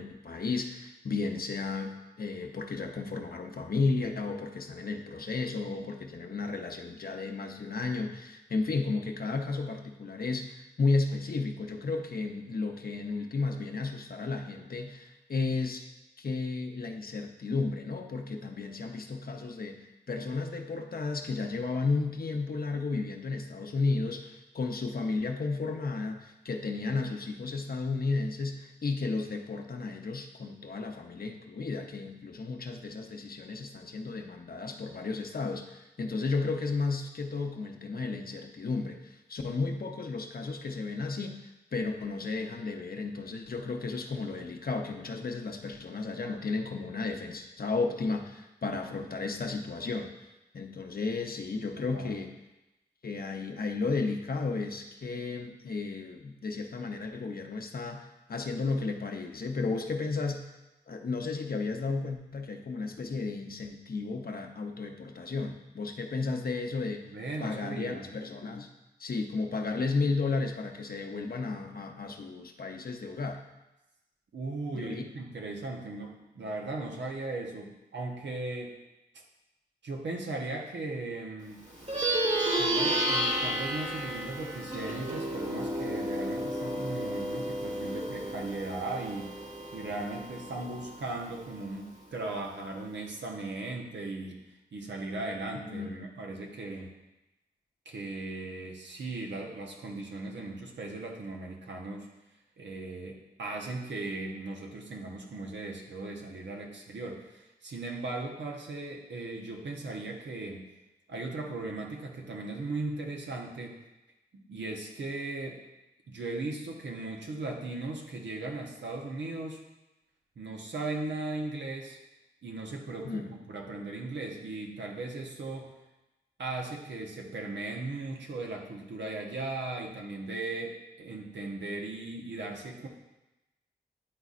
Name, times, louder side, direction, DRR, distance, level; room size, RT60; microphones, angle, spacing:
voice 1, 0.0-1.9 2.2-15.8 16.2-50.1 50.5-52.3 53.0-60.5 60.9-67.0 67.4-68.7 69.0-73.4 74.7-75.1 90.6-90.7 95.7-96.1 123.0-123.3, left 3 dB, 55° left, 4 dB, 0.8 m, -33 dB
voice 2, 51.8-52.2 67.0-68.0 74.3-78.7 79.8-81.6 82.6-89.3 89.7-94.4 94.7-96.9 97.8-102.1 102.6-110.7 111.1-113.8 114.3-115.6 116.1-119.6 120.4-122.0 122.4-125.7 126.4-132.9, right 2 dB, 85° right, 0 dB, 1.0 m, -37 dB
Plucked string instrument, 81.7-91.5, right 1 dB, 40° right, 1.5 m, -32 dB
9.8 x 4.0 x 2.5 m, 0.99 s
cardioid pair, 50°, 18 cm